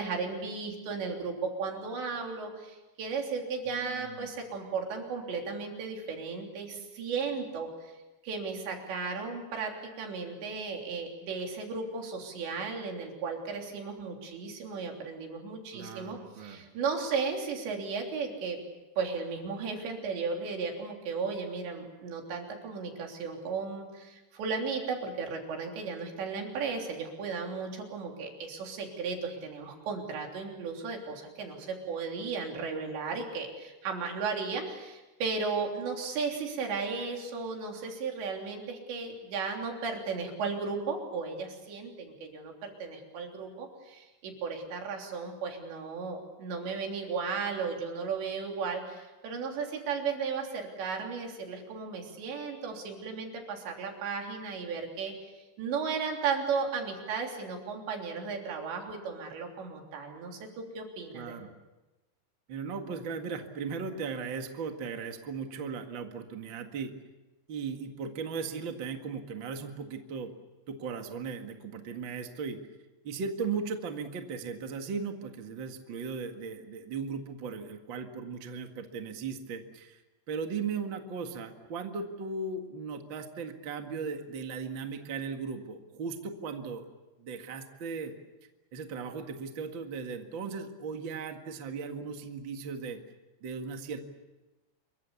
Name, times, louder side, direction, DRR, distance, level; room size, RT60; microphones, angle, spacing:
voice 1, 0.0-7.9 8.2-9.7 10.0-18.6 19.0-61.4, right 5 dB, 80° right, 1 dB, 5.7 m, -35 dB
voice 2, 3.7-4.3 15.7-16.6 61.1-61.5 62.5-66.9 67.5-70.3 70.7-72.6 73.0-80.0 80.3-86.9 87.2-88.1 88.7-93.0 93.4-94.0, right 5 dB, 45° right, 5 dB, 1.5 m, -37 dB
27.0 x 23.0 x 7.1 m, 1.1 s
omnidirectional pair, 5.0 m